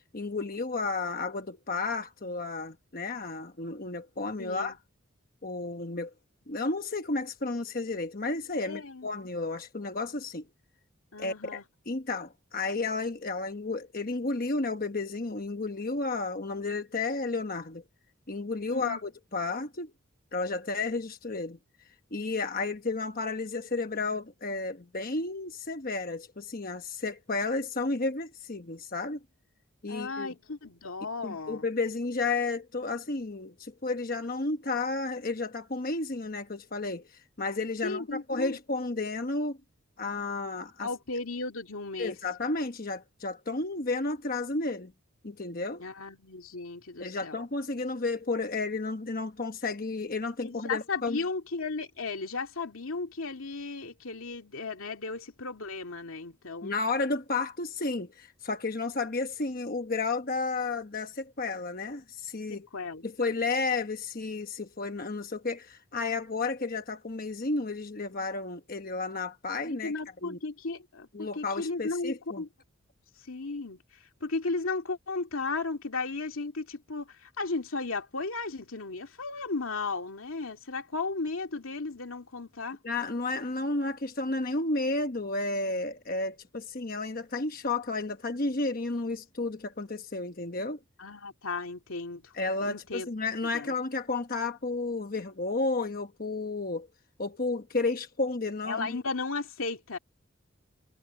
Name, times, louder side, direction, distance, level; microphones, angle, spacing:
voice 1, 0.1-4.8 5.4-6.1 6.5-10.4 11.2-17.8 18.3-19.9 20.3-21.6 22.1-29.2 29.8-30.3 31.2-39.6 40.0-40.9 42.0-44.9 45.2-45.8 47.0-51.2 56.6-62.7 63.0-69.9 70.2-70.4 71.1-72.4 82.8-90.8 92.3-96.9 97.2-99.0, left 3 dB, 45° left, 1.1 m, -32 dB
voice 2, 4.4-4.7 8.6-9.1 11.1-11.6 18.7-19.0 29.9-31.7 37.8-38.6 40.8-42.2 45.8-47.4 50.4-56.7 62.5-63.1 69.6-72.5 73.2-73.8 74.2-82.8 91.0-92.3 92.6-93.1 93.5-93.7 98.7-100.0, left 3 dB, 80° left, 2.3 m, -35 dB
head